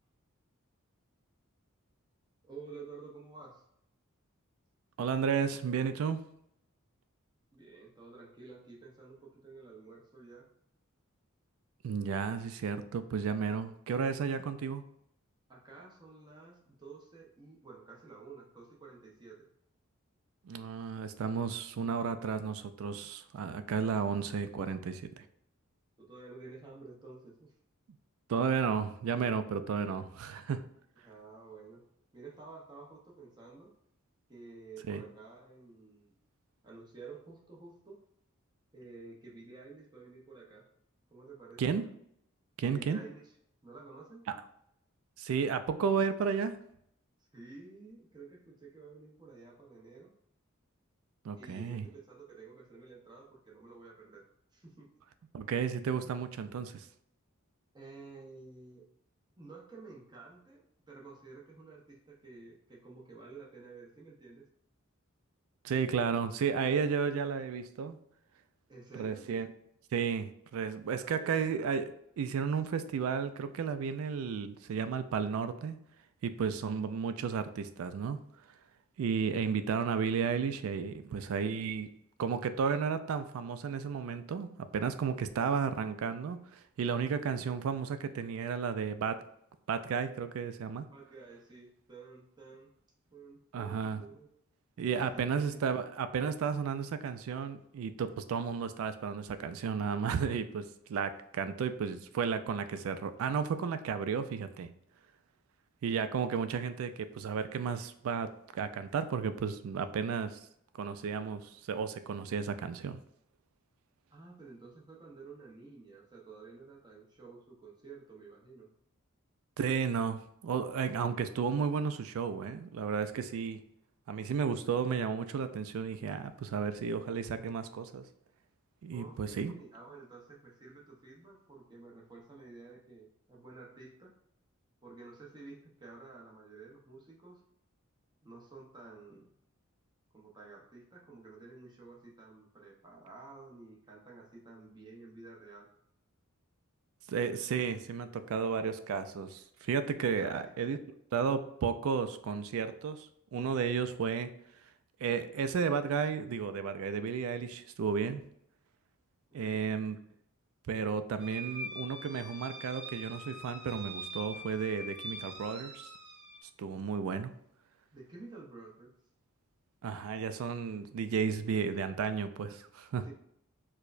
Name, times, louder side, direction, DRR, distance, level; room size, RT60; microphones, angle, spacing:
voice 1, 2.4-3.6 7.5-10.5 15.5-19.5 23.9-24.4 26.0-27.5 31.0-31.8 32.1-33.7 34.3-36.1 36.6-38.0 38.7-40.7 41.1-41.7 42.7-43.3 43.6-44.2 47.3-50.1 51.3-54.2 54.5-54.9 57.7-58.9 59.4-64.5 68.7-69.2 71.0-71.3 90.9-92.7 93.1-94.3 94.8-95.2 114.1-118.7 128.9-134.1 134.8-137.4 138.2-139.4 140.1-145.7 150.1-150.5 159.3-159.6 167.9-168.9 173.1-173.2, right 4 dB, 20° right, -2 dB, 0.7 m, -51 dB
voice 2, 5.0-6.2 11.8-14.8 20.4-25.2 28.3-30.6 34.9-35.0 41.6-41.8 42.6-43.0 44.3-44.4 45.2-46.6 51.2-51.8 55.3-56.9 65.6-68.0 68.9-69.5 69.9-75.8 76.2-78.2 79.0-81.9 82.2-89.2 89.7-90.9 93.5-94.0 94.8-104.7 105.8-110.4 110.7-113.0 119.6-123.6 124.1-128.1 128.8-129.5 147.1-150.8 151.1-154.3 155.0-158.2 159.3-160.0 160.7-165.9 166.6-167.3 169.8-173.1, right 6 dB, 70° right, 11 dB, 0.3 m, -33 dB
sound 1, 161.2-166.4, right 1 dB, 55° right, 1.0 m, -44 dB
4.5 x 2.1 x 2.5 m, 0.74 s
head